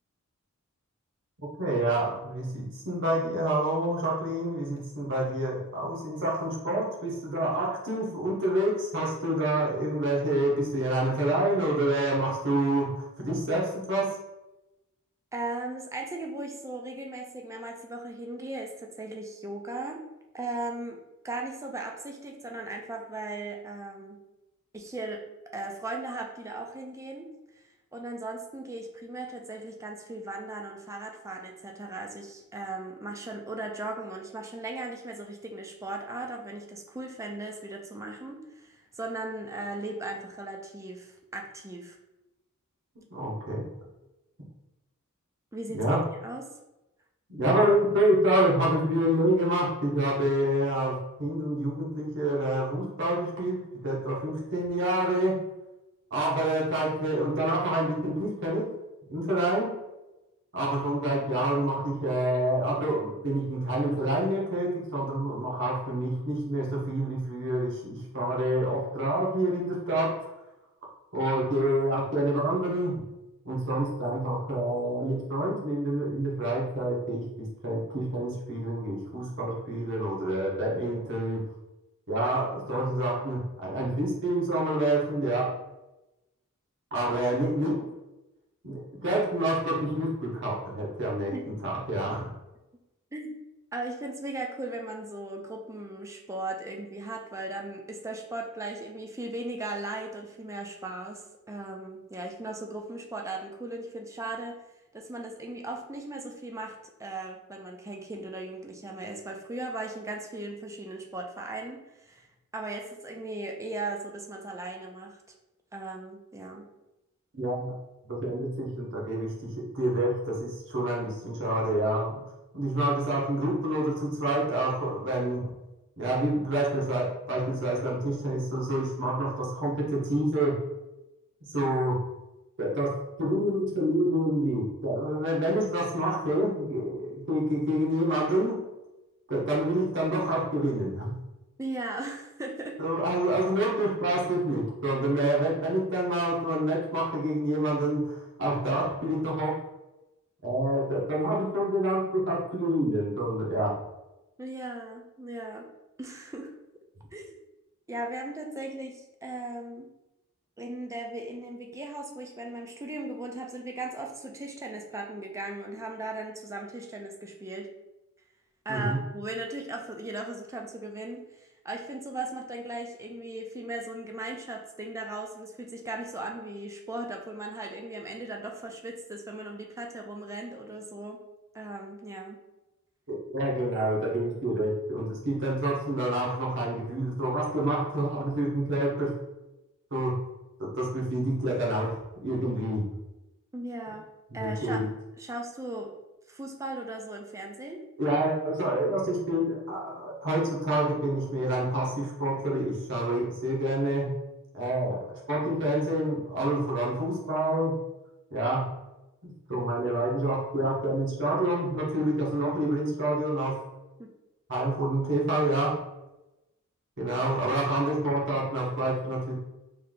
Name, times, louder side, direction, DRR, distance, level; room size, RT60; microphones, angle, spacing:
voice 1, 1.4-14.1 43.1-43.6 45.7-46.0 47.3-55.4 56.1-58.7 59.1-59.8 60.5-70.3 71.1-73.0 73.4-81.4 82.1-85.6 86.9-87.9 88.6-92.3 117.3-117.7 118.0-122.2 122.5-125.5 126.0-130.6 131.5-132.0 132.6-138.7 139.3-141.1 142.8-149.5 150.4-153.8 168.7-169.0 183.1-189.2 189.9-190.2 190.6-192.0 192.2-192.9 194.3-194.8 198.0-204.1 204.5-207.7 208.3-208.7 209.2-213.6 214.5-215.8 217.0-219.3, right 1 dB, 60° right, -4 dB, 1.2 m, -28 dB
voice 2, 15.3-20.0 20.3-21.0 21.2-24.2 24.7-25.2 25.5-27.3 27.9-42.0 45.5-45.8 46.2-46.4 91.3-91.4 93.1-93.3 93.7-104.5 104.9-112.3 112.5-115.2 115.7-116.7 141.6-142.8 145.1-145.2 154.4-155.6 156.0-156.5 157.1-157.4 157.9-159.9 160.6-167.7 168.7-181.2 181.5-182.4 193.5-194.1 194.3-194.8 195.2-195.9 196.3-197.8 214.0-214.1, right 2 dB, 15° right, 2 dB, 0.4 m, -37 dB
3.3 x 2.7 x 3.8 m, 0.97 s
head